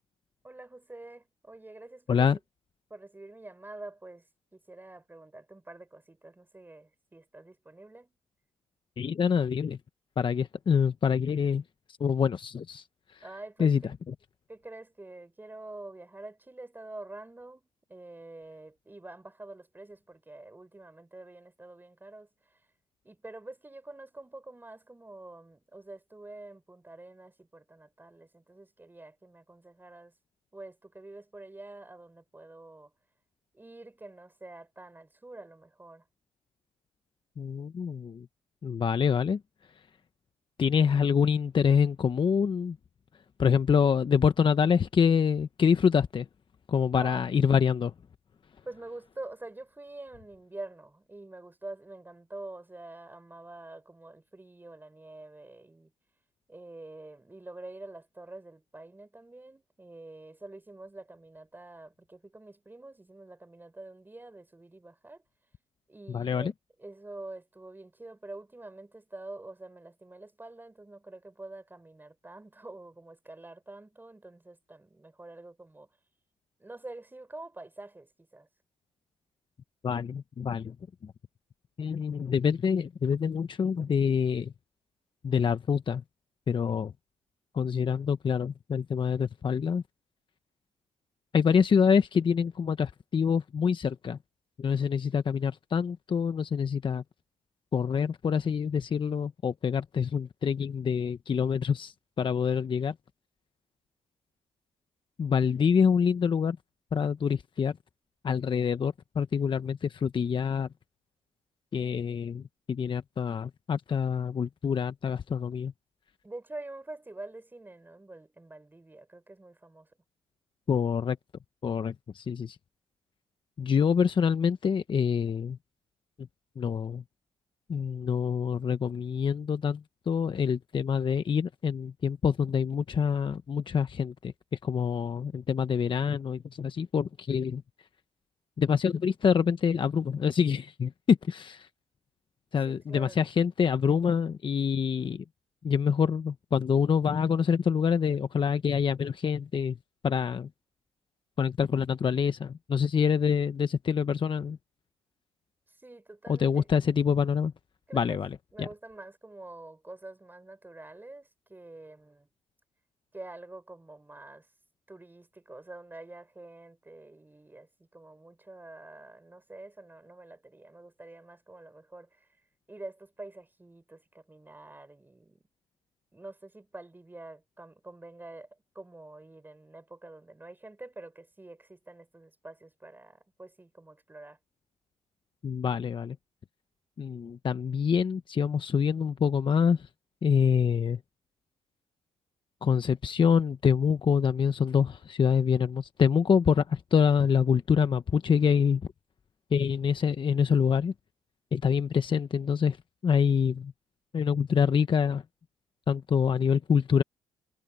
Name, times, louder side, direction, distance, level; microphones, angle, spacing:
voice 1, 0.4-2.3 2.9-4.2 4.5-8.2 13.2-13.9 14.5-22.6 23.0-30.1 30.5-32.9 33.5-36.0 46.9-47.4 48.6-55.9 56.5-65.2 65.9-66.5 66.8-75.9 76.6-78.5 116.2-119.9 142.6-143.3 155.7-156.7 157.9-158.2 158.5-162.3 163.1-164.5 164.9-172.3 172.7-175.4 176.1-184.4, right 2 dB, 15° right, 5.1 m, -46 dB
voice 2, 9.0-9.8 10.2-11.6 12.0-12.8 13.2-13.3 13.6-13.8 37.4-38.3 38.6-39.4 40.6-42.8 43.4-46.3 46.7-47.9 66.1-66.5 79.8-80.7 81.0-81.1 81.8-84.5 85.2-86.0 86.5-86.9 87.5-89.8 91.3-94.2 94.6-97.0 97.7-102.9 105.2-106.6 106.9-107.7 108.2-110.7 111.7-112.4 112.7-115.7 120.7-121.2 121.6-122.6 123.6-125.6 126.6-127.0 127.7-134.3 134.6-137.6 138.6-141.7 142.5-145.2 145.6-149.8 150.0-150.5 151.4-154.6 156.3-157.5 157.9-158.3 158.6-158.7 185.4-186.2 187.0-189.9 190.2-191.0 192.6-198.9 199.5-200.9 201.5-202.8 203.0-203.7 204.1-205.2 205.9-207.0, left 6 dB, 45° left, 1.1 m, -26 dB
supercardioid pair, 65°, 11 cm